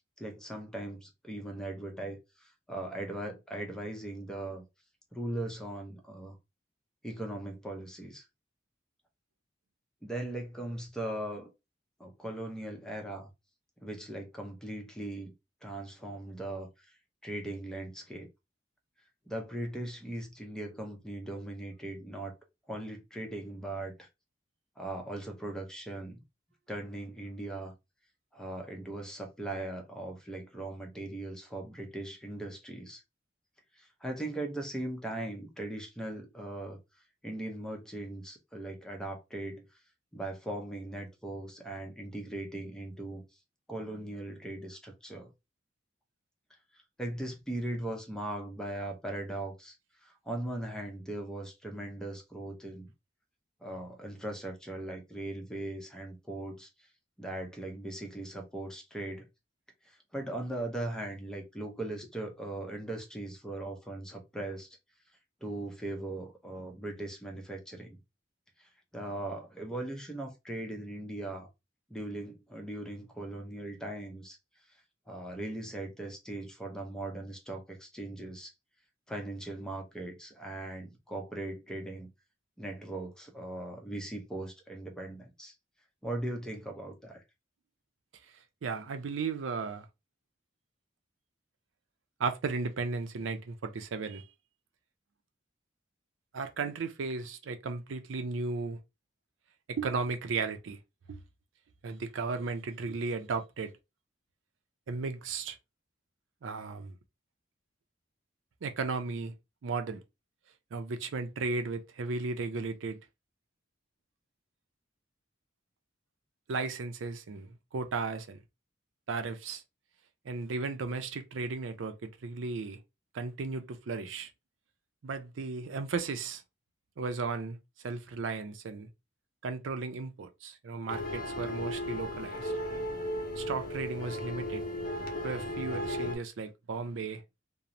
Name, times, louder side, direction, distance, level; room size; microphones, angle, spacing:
voice 1, 0.2-4.6 5.1-6.4 7.0-8.2 10.0-11.5 12.0-13.3 13.8-15.3 15.6-16.9 17.2-18.3 19.3-22.4 22.7-24.1 24.8-26.2 26.7-27.7 28.3-33.0 33.8-36.8 37.2-39.6 40.1-43.2 43.7-45.3 47.0-49.7 50.0-52.9 53.6-56.7 57.2-59.3 59.8-64.7 65.4-68.0 68.6-71.5 71.9-74.4 75.1-78.5 79.1-82.1 82.6-85.5 86.0-87.2, right 1 dB, 5° left, 0.6 m, -39 dB
voice 2, 88.6-89.9 92.2-94.3 96.3-98.8 99.7-100.8 101.1-101.2 101.8-103.7 104.9-105.6 106.4-107.0 108.6-109.3 109.6-110.0 110.7-113.0 116.5-118.4 119.1-119.6 120.3-122.8 123.1-124.3 125.0-126.4 127.0-127.6 127.8-128.9 129.4-132.5 133.4-134.6 135.2-137.2, right 4 dB, 85° right, 0.5 m, -35 dB
sound 1, 130.9-136.2, left 1 dB, 50° left, 0.5 m, -35 dB
2.9 x 2.0 x 2.5 m
head